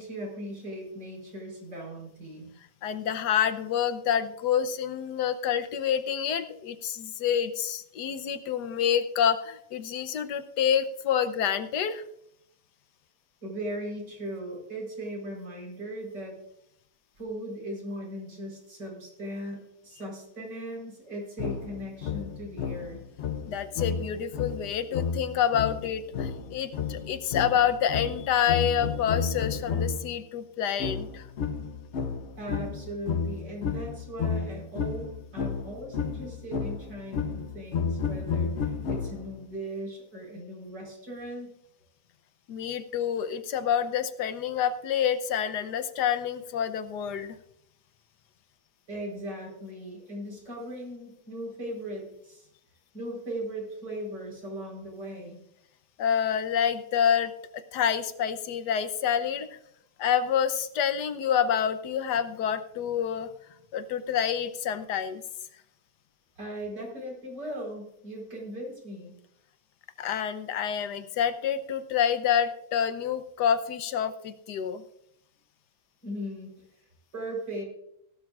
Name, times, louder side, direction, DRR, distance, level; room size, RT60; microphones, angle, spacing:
voice 1, 0.0-2.5 13.4-16.4 17.2-23.0 32.4-41.5 48.9-52.5 52.9-55.4 66.4-69.2 76.0-76.5 77.1-77.6, right 1 dB, 80° right, -2 dB, 5.0 m, -38 dB
voice 2, 2.8-12.0 23.5-31.3 42.5-47.4 56.0-57.3 57.7-59.5 60.0-63.3 63.7-65.2 70.0-74.8, left 8 dB, 75° left, 11 dB, 1.4 m, -27 dB
sound 1, 21.4-30.1 30.8-39.4, left 6 dB, 55° left, 0.8 m, -32 dB
17.5 x 12.5 x 2.5 m, 0.75 s
omnidirectional pair, 1.8 m